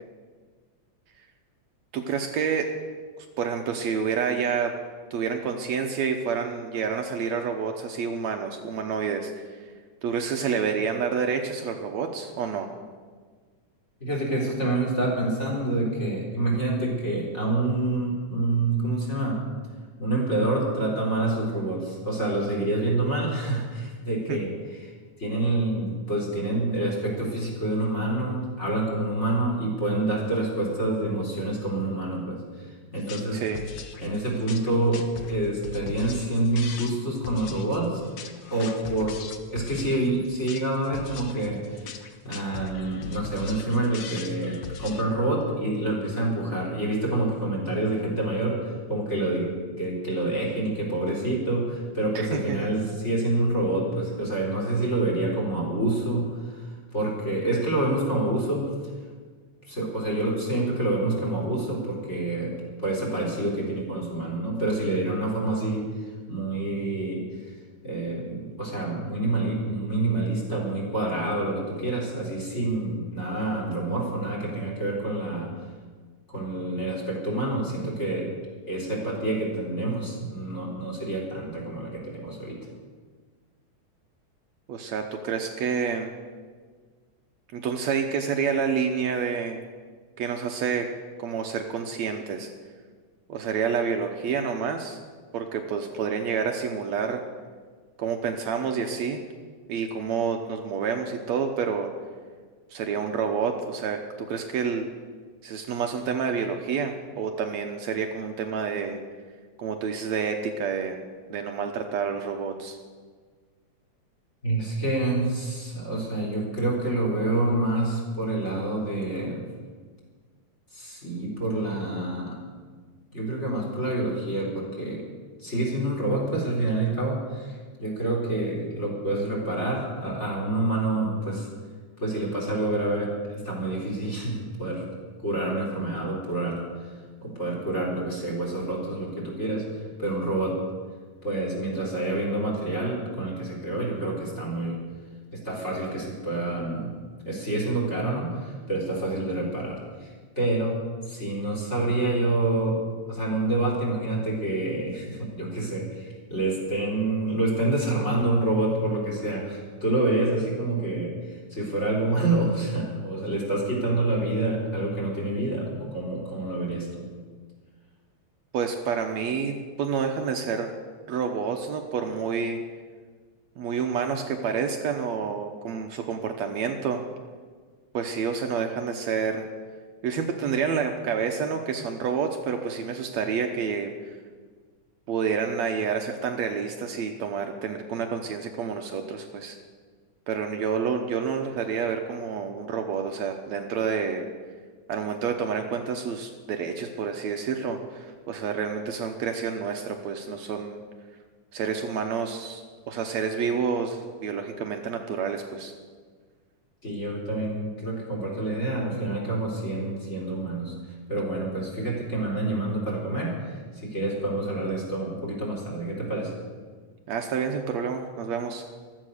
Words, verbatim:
¿Tú crees que, pues, por ejemplo, si hubiera ya, tuvieran conciencia y fueran, llegaran a salir a robots así humanos, humanoides, ¿tú crees que se le deberían dar derechos a los robots o no? Fíjate que eso también lo estaba pensando, de que imagínate que a un, un- ¿cómo se llama? Un empleador trata mal a sus robots, o sea, lo seguirías viendo mal, de que tienen, pues tienen el aspecto físico de un humano, hablan como un humano y pueden darte respuestas de emociones como un humano, pues. Entonces, Sí. en ese punto, eh, ¿estarían siendo injustos con los robots? O por, es que sí, sí he llegado a ver como que am, no sé, un streamer de que compra un robot y lo empieza a empujar. Y he visto como que comentarios de gente mayor, como que lo, de- que, que lo dejen y que pobrecito, pero pues al final sigue siendo un robot, pues, o sea, no sé si lo vería como abuso, porque es que lo vemos como abuso, se- o sea, yo siento que lo vemos como abuso porque por ese parecido que tiene con los humanos, ¿no? Pero si le dieran una forma así muy eh, o sea, muy animali- minimalista, muy cuadrado, lo que tú quieras, así sin nada antropomorfo, nada que tenga que ver con la, con el aspecto humano. Siento que esa empatía que tenemos no, no sería tanta como la que tenemos ahorita. O sea, ¿tú crees que entonces ahí qué sería la línea de que nos hace como ser conscientes? ¿O sería la biología nomás? Porque pues podrían llegar a simular cómo pensamos y así, y cómo nos movemos y todo, pero sería un robot. O sea, ¿tú crees que el, es nomás un tema de biología? ¿O también sería como un tema de, como tú dices, de ética, de, de no maltratar a los robots? Es que, es- o sea, yo creo que lo veo más por el lado de, sí, por la, yo creo que más por la biología, porque sigue siendo un robot, pues al final y al cabo. Yo creo que lo puedes reparar. A, a un humano, pues, pues si le pasa algo grave, está muy difícil poder curar una enfermedad o curar, o poder curar, lo que sé, huesos rotos, lo que tú quieras. Pero un robot, pues mientras haya habiendo material con el que se creó, yo creo que está muy, está fácil que se puedan, eh, sigue siendo caro, ¿no? Pero está fácil de reparar. Pero si no sabría yo, o sea, en un debate, imagínate que, yo qué sé, le estén, lo estén desarmando a un robot por lo que sea, tú lo verías así como que si fuera algo malo, o sea, o sea, le estás quitando la vida a algo que no tiene vida, o cómo, cómo lo verías tú. Pues para mí, pues no dejan de ser robots, ¿no? Por muy, muy humanos que parezcan o con su comportamiento, pues sí, o sea, no dejan de ser. Yo siempre tendría en la cabeza, ¿no? Que son robots, pero pues sí me asustaría que pudieran a llegar a ser tan realistas y tomar, tener una conciencia como nosotros, pues. Pero yo lo, yo no lo dejaría ver como un robot, o sea, dentro de, al momento de tomar en cuenta sus derechos, por así decirlo, o sea, realmente son creación nuestra, pues no son seres humanos, o sea, seres vivos biológicamente naturales, pues. Sí, yo también creo que comparto la idea, al final acabamos siguen siendo humanos. Pero bueno, pues fíjate que me andan llamando para comer, si quieres podemos hablar de esto un poquito más tarde, ¿qué te parece? Ah, está bien, sin problema, nos vemos.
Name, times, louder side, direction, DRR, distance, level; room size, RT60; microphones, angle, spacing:
voice 1, 1.9-2.7 3.2-4.7 5.1-9.5 10.0-12.7 24.3-24.4 33.3-33.6 52.2-52.7 84.7-86.1 87.5-89.6 90.2-90.9 91.2-92.5 93.3-95.0 95.3-97.2 98.0-99.2 99.7-101.9 102.7-104.9 105.4-109.0 109.6-111.0 111.3-112.8 168.5-170.7 171.1-172.6 173.6-177.0 177.9-179.5 180.0-184.2 185.1-189.6 190.3-194.3 194.9-200.8 201.5-205.7 217.1-218.6, right 6 dB, 70° right, 4 dB, 2.0 m, -28 dB
voice 2, 14.0-19.4 20.0-24.9 25.2-33.4 34.0-38.0 38.5-39.1 39.5-49.5 49.8-58.7 59.7-65.8 66.3-67.5 67.8-75.5 76.3-78.3 78.7-82.6 114.4-119.4 120.7-122.4 123.1-125.0 125.4-131.5 132.0-134.9 135.2-136.6 137.2-139.6 140.0-140.6 141.2-144.8 145.3-146.9 147.2-150.8 151.1-152.8 153.1-167.1 206.8-210.7 211.1-216.3, right 2 dB, 20° left, -2 dB, 4.2 m, -27 dB
sound 1, 32.9-45.0, left 6 dB, 70° left, 1.0 m, -39 dB
15.0 x 13.0 x 6.5 m, 1.5 s
omnidirectional pair, 3.4 m